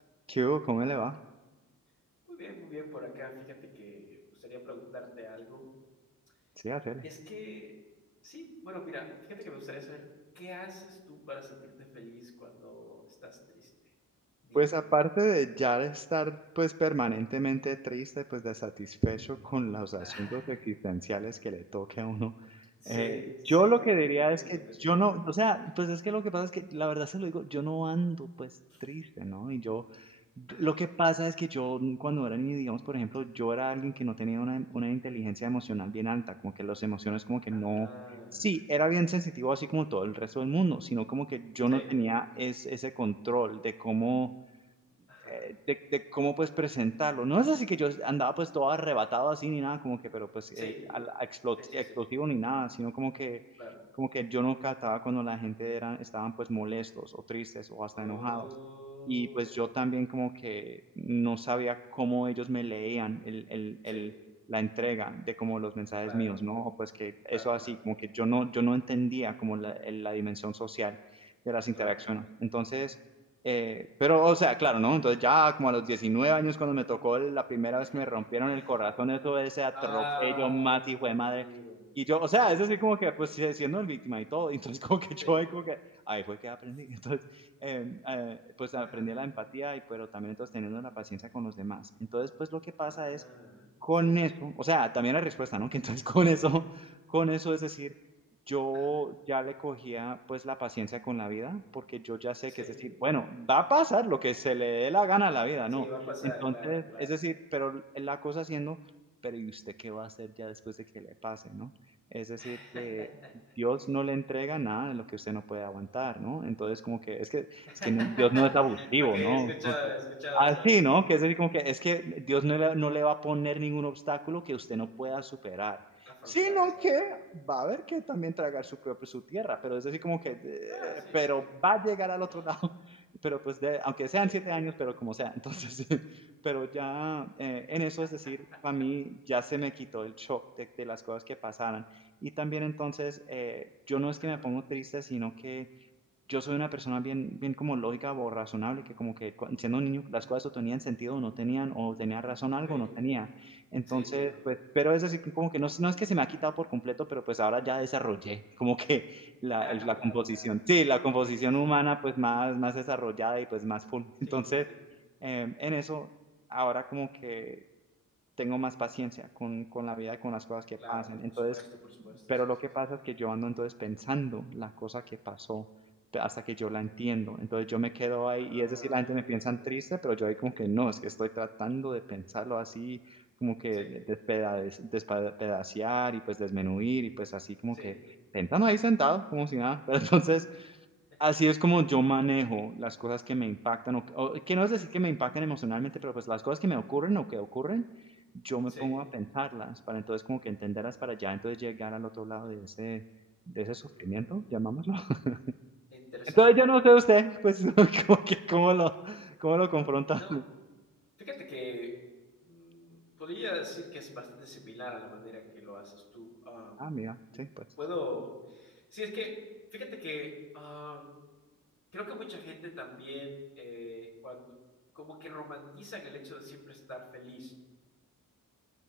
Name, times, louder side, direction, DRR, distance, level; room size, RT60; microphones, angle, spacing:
voice 1, 0.3-1.2 6.6-7.0 14.5-23.2 23.5-28.5 28.8-37.9 38.3-44.3 45.2-53.4 54.0-58.5 59.1-64.1 64.5-73.0 73.4-81.4 82.0-85.8 86.1-93.2 93.8-97.9 98.5-105.8 106.2-108.8 109.2-111.7 112.1-113.1 113.6-119.7 120.3-138.4 138.6-145.7 146.3-164.7 165.2-166.1 166.5-167.6 168.4-171.6 172.3-175.6 176.1-187.9 188.3-190.8 191.2-197.8 198.4-203.0 203.5-205.4 206.4-210.4 216.8-217.6, right 2 dB, 20° right, 10 dB, 0.3 m, -30 dB
voice 2, 2.3-5.7 7.0-7.7 8.2-10.0 10.3-13.7 14.4-14.8 20.0-20.6 22.8-25.2 28.7-28.8 30.5-30.7 37.5-38.5 41.7-41.9 45.1-45.5 50.5-50.9 51.6-52.0 53.6-53.8 57.9-59.6 63.8-64.1 66.0-66.4 67.3-67.8 71.8-72.0 77.9-78.0 78.5-78.7 79.7-80.8 81.2-81.8 82.4-82.5 85.2-85.3 88.8-89.1 92.8-93.7 94.0-94.1 98.7-99.0 102.5-102.8 105.7-107.2 112.4-113.3 117.7-120.7 126.1-127.1 130.7-131.4 132.3-132.5 134.2-134.3 138.0-138.6 144.2-144.5 152.6-152.9 153.9-154.4 159.6-160.6 161.3-161.7 164.2-164.4 164.6-164.7 170.8-172.3 178.4-179.7 183.7-183.9 187.7-188.0 191.1-191.2 198.7-198.9 203.9-204.6 205.9-206.4 210.2-210.4 211.2-212.0 212.4-216.8 217.3-217.4 217.8-219.4 219.7-221.1 221.9-224.5 224.9-227.5, left 1 dB, 55° left, -4 dB, 4.6 m, -42 dB
24.5 x 9.2 x 2.3 m, 1.2 s
cardioid pair, 60°, 35 cm